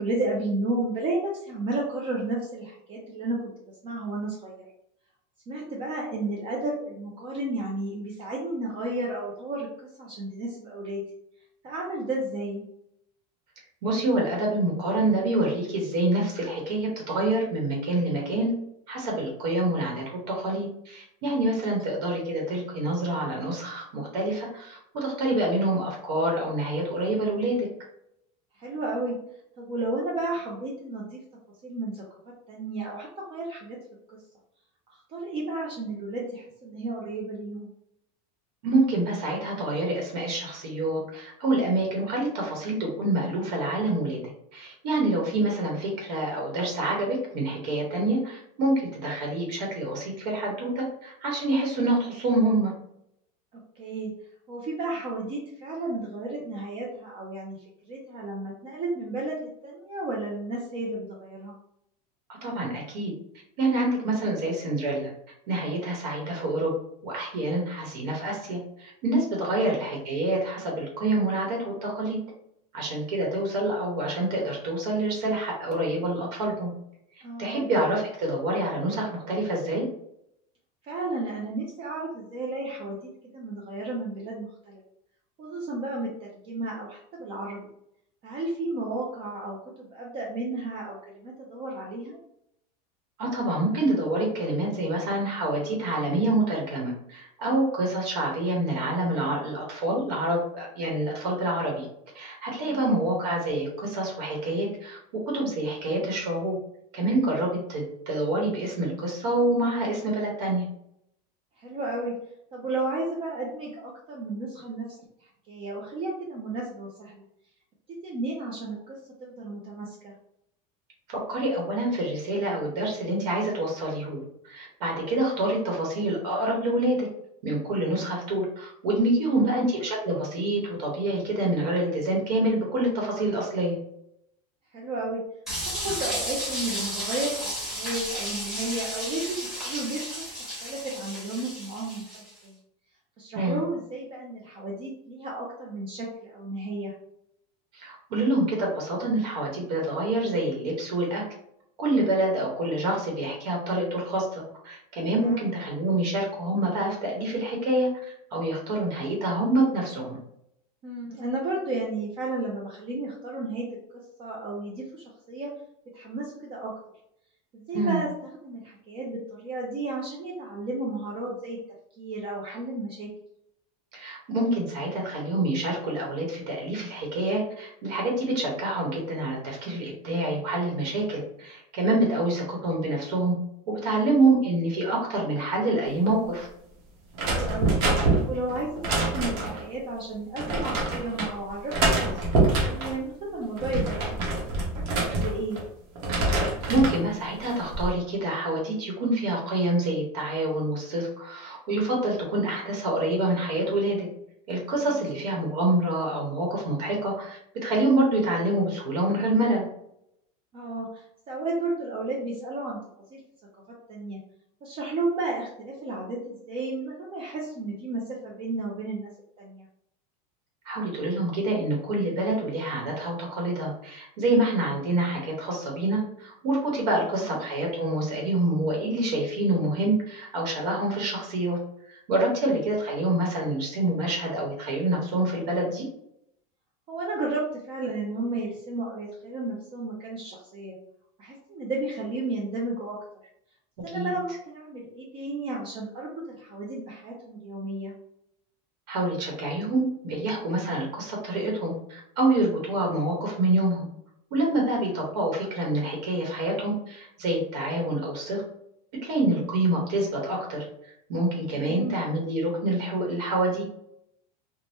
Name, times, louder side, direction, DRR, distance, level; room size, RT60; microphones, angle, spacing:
voice 1, 0.0-3.5 3.8-4.7 5.5-9.7 10.0-11.0 11.6-12.6 21.5-21.7 28.6-29.2 29.6-31.2 31.6-32.0 32.5-33.8 34.1-34.2 34.9-37.7 53.5-54.1 54.5-61.6 69.5-69.7 77.2-77.7 80.9-83.0 83.3-84.8 85.4-87.6 88.2-92.2 102.6-103.0 111.6-112.1 112.5-114.9 115.5-117.2 117.9-120.1 129.2-129.7 134.7-135.2 135.7-142.6 143.2-146.9 155.2-155.5 160.8-163.7 164.2-165.5 165.9-166.7 167.5-168.1 168.4-171.6 172.0-173.1 182.0-182.2 187.2-187.7 188.1-194.3 194.9-195.6 204.9-205.0 210.5-212.8 213.1-213.2 213.9-214.2 214.6-219.1 219.4-219.7 226.9-227.4 232.3-232.5 236.9-240.8 241.2-243.0 243.8-247.9 261.5-262.0, right 2 dB, 25° right, -2 dB, 0.4 m, -33 dB
voice 2, 13.8-18.5 18.9-27.7 38.6-44.2 44.5-52.7 62.4-63.1 63.6-65.1 65.5-66.7 67.0-72.2 72.7-76.7 77.4-79.8 93.2-101.9 102.1-105.0 105.3-106.5 106.9-110.7 121.1-127.1 127.4-133.8 143.4-143.6 147.7-151.2 151.8-157.9 158.3-160.2 167.7-168.0 173.9-183.3 183.7-186.5 196.4-204.0 204.5-209.6 220.6-231.6 231.8-235.8 243.9-244.1 248.9-253.9 254.3-258.4 259.0-263.6, right 2 dB, 90° right, -1 dB, 1.0 m, -27 dB
sound 1, 135.5-142.3, equal, ahead, 0.9 m, -33 dB
sound 2, 187.2-189.7 190.4-191.3 191.7-193.0 193.4-195.6 196.0-197.0 197.5-197.9, right 2 dB, 60° right, 0.9 m, -26 dB
2.7 x 2.1 x 3.3 m, 0.75 s
supercardioid pair, 170°, 20 cm